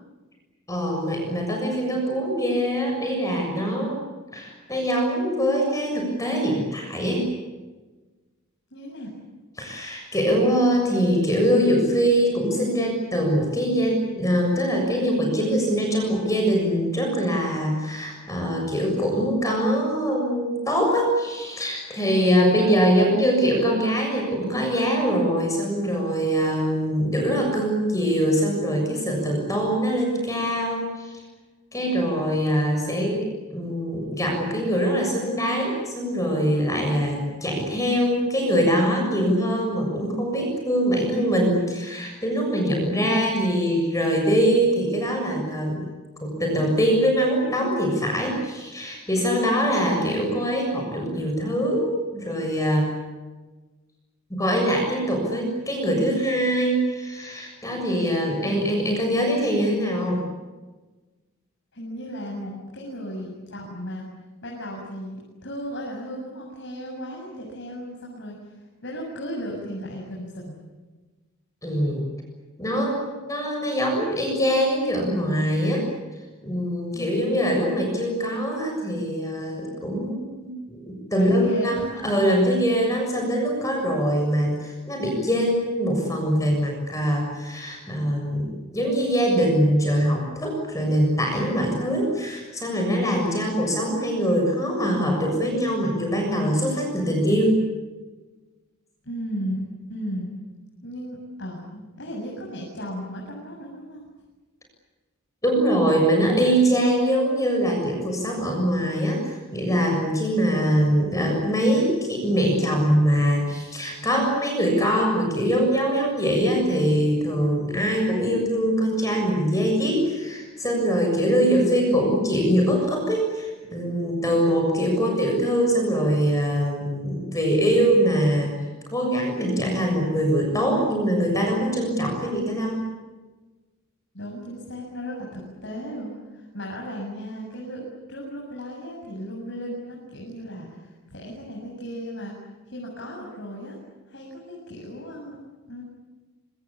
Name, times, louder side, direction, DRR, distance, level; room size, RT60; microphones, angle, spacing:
voice 1, 0.7-4.1 4.3-7.3 9.6-31.1 31.7-33.3 33.5-45.8 46.2-52.9 54.3-60.2 71.6-72.1 72.6-75.9 76.4-80.8 81.1-81.8 82.0-88.5 88.7-97.6 105.4-128.6 128.9-132.8, equal, 15° left, 1 dB, 6.9 m, -23 dB
voice 2, 8.7-9.1 43.0-43.5 49.9-50.3 61.7-64.0 64.4-70.5 76.9-77.3 81.1-82.2 99.0-99.6 99.9-100.3 100.8-104.0 121.6-122.0 134.1-142.3 142.7-143.8 144.1-145.4 145.7-145.8, equal, 55° left, -2 dB, 7.2 m, -35 dB
26.0 x 25.5 x 8.6 m, 1.2 s
head